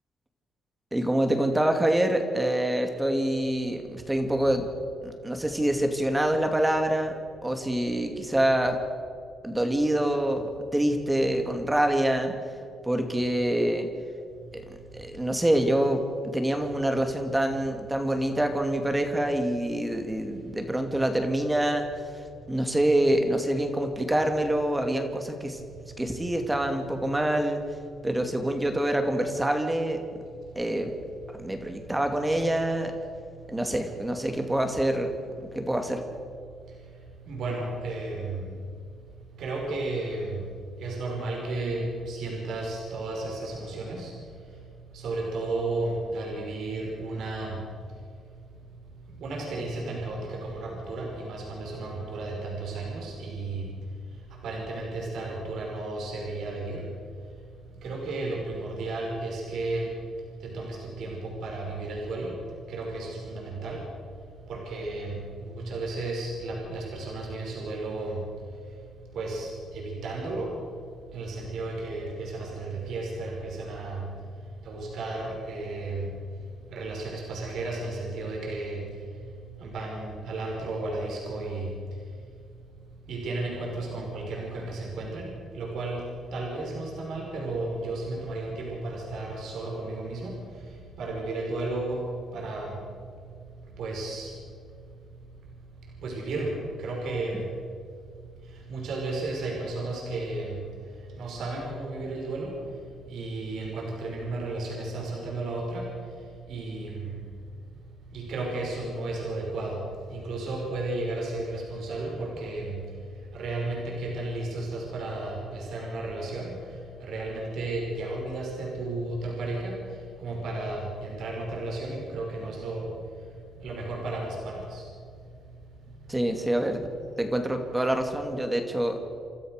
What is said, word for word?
Y como te contaba Javier, eh, estoy, estoy un poco, no sé si decepcionado en la palabra o si quizá dolido, triste, con rabia, porque, eh, no sé, yo teníamos una relación tan, tan bonita con mi pareja y, y de pronto la termina, no sé, no sé bien cómo explicármelo, habían cosas que, s- que sí estaban un poco mal, pero según yo todo era conversable. eh, Me proyectaba con ella, no sé, no sé qué puedo hacer, qué puedo hacer. Bueno, eh, creo que es normal que sientas todas estas emociones, sobre todo al vivir una, una experiencia tan caótica como una ruptura, y más cuando es una ruptura de tantos años y aparentemente esta ruptura no se veía venir. Creo que lo primordial es que te tomes tu tiempo para vivir el duelo. Creo que eso es fundamental porque muchas veces la- las personas viven su duelo pues evitándolo, en el sentido de que empiezan a salir de fiesta, empiezan a, a buscar eh, relaciones pasajeras, en el sentido de que van al antro o a la disco y, y tienen encuentros con cualquier mujer que se encuentren, lo cual tal vez no está mal, pero yo sí me tomaría un tiempo para estar solo conmigo mismo, para vivir el duelo, para pues, pues vivirlo. Creo que muchas veces hay personas que no saben cómo vivir el duelo y en cuanto termina una relación están saltando a la otra, y, y creo que eso no es lo adecuado. Incluso puede llegar a ser irresponsable porque realmente qué tan listo estás para estar en una relación. Realmente ya olvidaste a tu otra pareja como para entrar en otra relación, y creo que no es lo, lo mejor para ambas partes. Sí, sí, a ver, te encuentro toda la razón. Yo de hecho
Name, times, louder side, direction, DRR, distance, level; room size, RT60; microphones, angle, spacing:
voice 1, 0.9-4.7 5.0-7.1 7.4-8.8 9.4-12.3 12.8-13.9 14.7-21.9 22.1-25.6 26.0-27.6 28.0-30.0 30.6-30.9 31.3-32.9 33.5-35.1 35.5-36.0 126.1-126.9 127.2-129.0, right 1 dB, 10° right, 5 dB, 2.6 m, -26 dB
voice 2, 37.3-38.3 39.4-40.2 40.8-44.1 45.0-47.5 49.2-53.6 54.4-56.8 57.8-59.8 60.5-60.7 61.0-62.3 62.7-63.8 64.5-65.1 65.7-68.1 69.2-69.5 70.0-70.5 71.1-73.3 73.7-74.0 74.7-76.0 76.8-78.8 79.6-81.6 83.1-85.3 85.6-86.0 86.3-88.7 89.1-90.3 91.0-92.0 92.3-92.6 93.8-94.3 96.0-96.5 96.8-97.3 98.7-100.5 101.2-102.5 103.1-105.9 106.5-106.9 108.3-109.7 110.3-112.6 113.4-116.5 117.1-119.7 120.2-122.8 123.6-124.3, right 2 dB, 70° right, -1 dB, 5.8 m, -33 dB
29.5 x 13.0 x 6.7 m, 2.2 s
cardioid pair, 90°, 0 cm